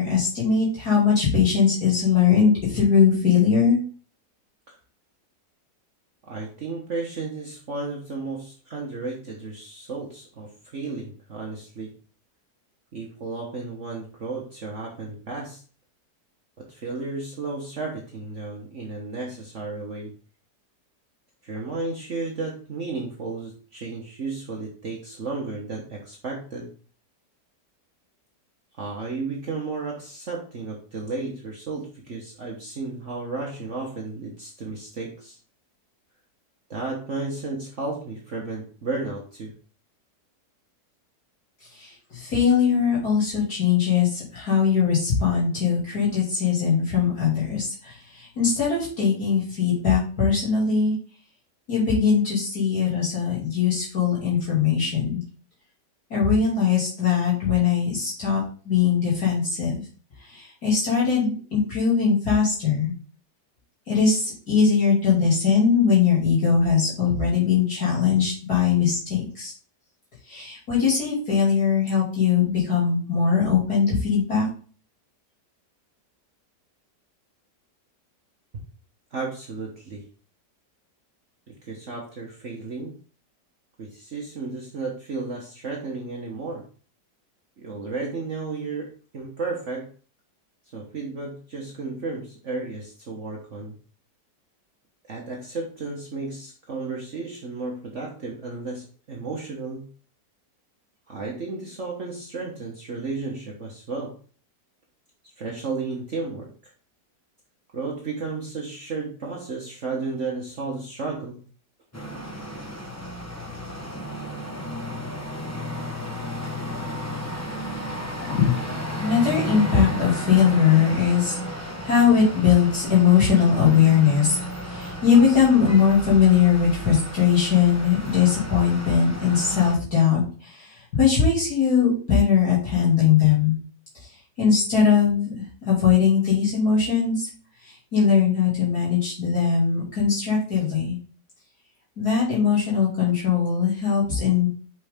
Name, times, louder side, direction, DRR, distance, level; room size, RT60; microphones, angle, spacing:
voice 1, 0.0-3.7 41.8-50.9 51.7-55.2 56.1-59.8 60.3-62.9 63.9-69.5 70.3-74.4 118.4-118.5 119.0-121.4 121.8-124.4 124.7-133.6 134.4-135.3 135.7-137.3 137.7-141.0 142.0-144.5, left 7 dB, 60° left, -6 dB, 3.4 m, -20 dB
voice 2, 6.3-11.9 12.9-15.6 16.6-20.1 21.4-26.7 28.8-35.4 36.7-39.5 79.1-80.0 81.5-82.9 83.8-86.7 87.6-89.9 90.7-93.8 95.1-99.8 101.1-104.2 105.4-106.5 107.7-111.4, right 3 dB, 45° right, -1 dB, 1.4 m, -33 dB
sound 1, 111.9-129.7, equal, 10° left, 0.8 m, -33 dB
6.2 x 5.5 x 3.6 m, 0.39 s
omnidirectional pair, 1.9 m